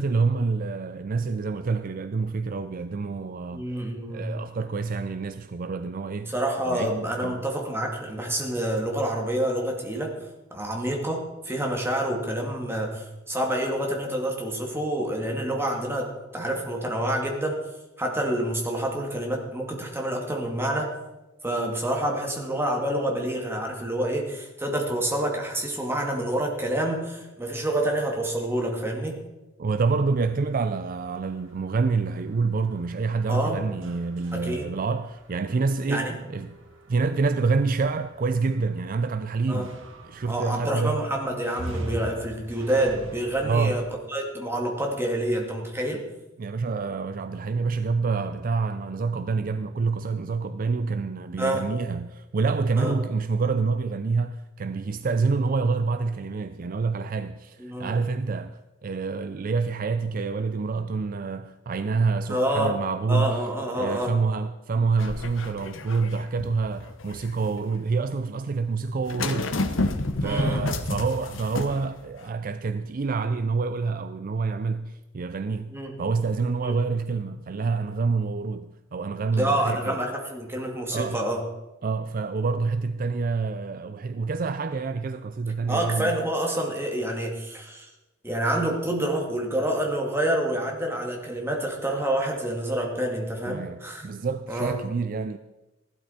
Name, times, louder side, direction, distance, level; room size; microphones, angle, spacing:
voice 1, 0.0-3.8 4.1-6.3 6.7-7.0 7.2-7.4 29.6-36.5 36.9-39.8 40.0-41.0 43.4-43.8 46.4-63.4 63.7-69.6 70.2-80.0 80.9-81.2 81.8-86.1 93.5-95.4, right 4 dB, 45° right, 0.4 m, -27 dB
voice 2, 3.5-4.4 6.3-10.1 10.5-17.6 18.0-20.9 21.4-29.2 33.3-33.6 34.3-34.7 35.9-36.2 39.5-39.6 40.2-43.8 44.1-46.0 51.4-51.7 52.8-52.9 57.6-58.0 62.3-62.7 63.1-64.1 70.2-70.6 75.7-75.9 76.6-76.7 79.3-81.4 85.7-87.9 88.2-94.1 94.5-94.8, right 1 dB, 10° right, 2.1 m, -27 dB
sound 1, 30.1-43.9, right 1 dB, 75° right, 1.5 m, -44 dB
sound 2, 65.0-67.5 69.1-71.8 72.2-72.3, left 2 dB, 75° left, 1.0 m, -30 dB
15.5 x 12.0 x 4.2 m
head